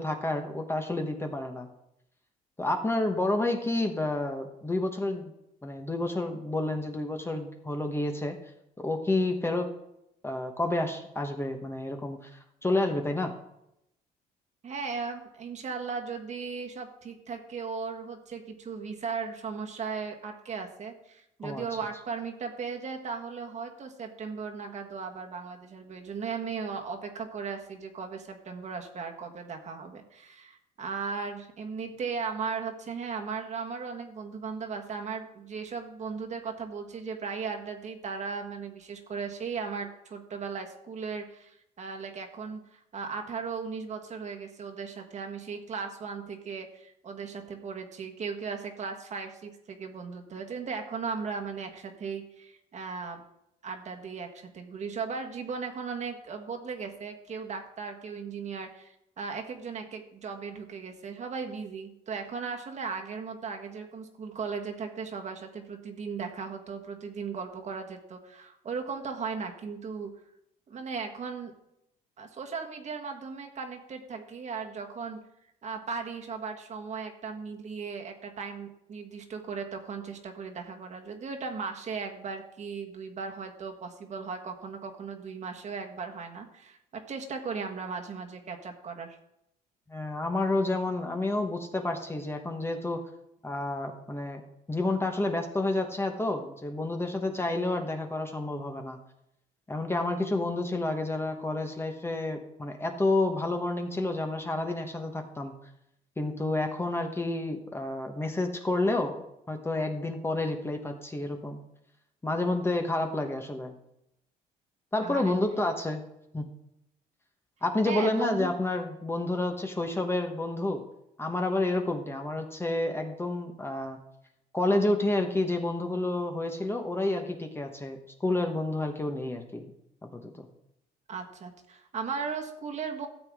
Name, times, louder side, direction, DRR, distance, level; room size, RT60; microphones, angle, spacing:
voice 1, 0.0-1.7 2.6-5.3 5.6-8.4 8.8-9.7 10.2-12.3 12.6-13.3 21.4-21.6 89.9-93.0 93.4-94.4 94.7-99.0 99.7-105.5 106.2-111.6 112.2-113.7 114.9-116.0 116.3-116.5 117.6-120.8 121.2-124.0 124.5-129.7 130.0-130.5, left 2 dB, 15° left, 4 dB, 1.2 m, -29 dB
voice 2, 14.6-53.2 53.6-70.1 70.7-71.5 72.2-75.2 75.6-89.2 115.0-115.3 117.8-118.5 131.1-133.1, right 5 dB, 45° right, 3 dB, 1.5 m, -37 dB
13.5 x 7.8 x 3.7 m, 0.81 s
cardioid pair, 110°, 17 cm